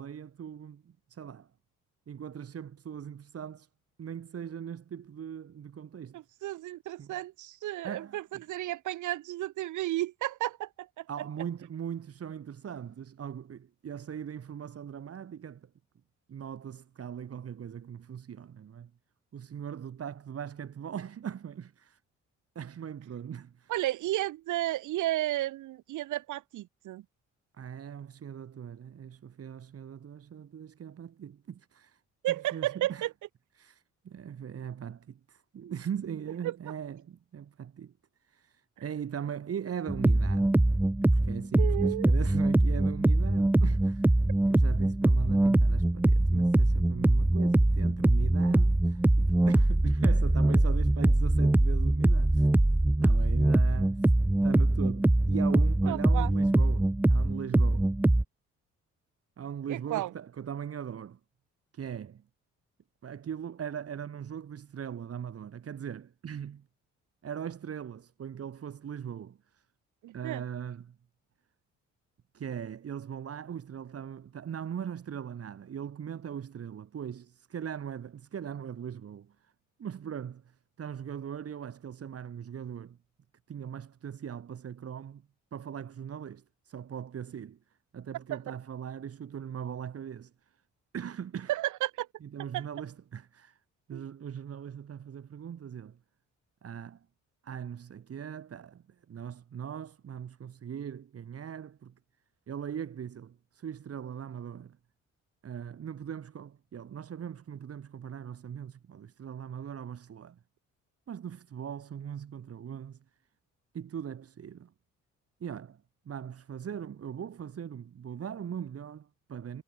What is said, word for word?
leia, tu, sei lá, encontras sempre pessoas interessantes, nem que seja neste tipo de, de contexto. Pessoas interessantes uh, para fazerem apanhados da T V I. Há muito, muitos são interessantes. Algo, e a sair da informação dramática, nota-se que há ali qualquer coisa que não funciona, não é? O senhor do taco de basquetebol também. Também pronto. Olha, e a da, e a, e a da Patite? Ah, é o senhor doutor. É, eu sou fiel ao senhor doutor, só diz que é a Patite. É, é a Patite. Sim, é, é a Patite. É, e também, e é da umidade. Porque é assim, porque as paredes não aqui é da umidade. Eu já disse para mandar pintar as paredes, mas é sempre a mesma coisa. Entre umidade. Essa também só diz para dezassete vezes umidade. Também dá, está no todo. E há um, olha, há um de Lisboa. Há um de Lisboa. Há um de Lisboa que, que eu também adoro. Que é. Aquilo era, era num jogo de Estrela da Amadora. Quer dizer, era o Estrela, suponho que ele fosse de Lisboa. Uh, que é, eles vão lá, o Estrela está. Tá, não, não era o Estrela nada. Ele comenta o Estrela. Pois, se calhar não é de, se calhar não é de Lisboa. Mas pronto, está um jogador, e eu acho que eles chamaram um jogador que tinha mais potencial para ser cromo para falar com o jornalista. Só pode ter sido. Até porque ele está a falar e chutou-lhe uma bola à cabeça. Então o jornalista, o jornalista está a fazer perguntas, ele, ah, ah não sei o que é, tá, nós, nós vamos conseguir ganhar, porque ele aí é que diz, ele, sou Estrela da Amadora, ah, não podemos, ele, nós sabemos que não podemos comparar orçamentos como o do Estrela da Amadora ao Barcelona, mas no futebol são onze contra onze e tudo é possível. E olha, vamos fazer, eu vou fazer, vou dar o meu melhor para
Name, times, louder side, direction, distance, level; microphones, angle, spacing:
voice 1, 0.0-1.5 2.1-3.7 4.0-6.2 7.0-7.2 7.8-8.4 11.1-15.7 16.3-18.9 19.3-22.0 22.6-23.7 27.5-32.0 32.5-33.1 33.6-37.9 38.2-40.7 41.1-44.1 44.5-52.5 53.0-54.1 54.4-57.9 59.4-61.2 61.7-62.2 63.0-66.7 67.2-69.6 70.1-71.0 72.3-79.5 79.8-83.0 83.5-85.2 85.5-87.6 87.9-90.5 90.9-91.5 92.2-93.6 93.9-96.0 96.6-97.1 97.4-101.9 102.5-104.8 105.4-110.4 111.1-113.0 113.7-114.7 115.4-119.6, right 8 dB, 50° right, 2.3 m, -40 dB
voice 2, 6.1-11.0 23.7-27.0 32.2-33.1 36.4-36.5 41.6-42.1 55.9-56.3 59.7-60.1 70.0-70.4 88.3-88.4 91.5-92.1 92.5-92.6 93.9-94.0, right 15 dB, 80° right, 1.0 m, -33 dB
sound 1, 39.9-58.2, right 1 dB, 5° right, 0.6 m, -23 dB
cardioid pair, 90°, 30 cm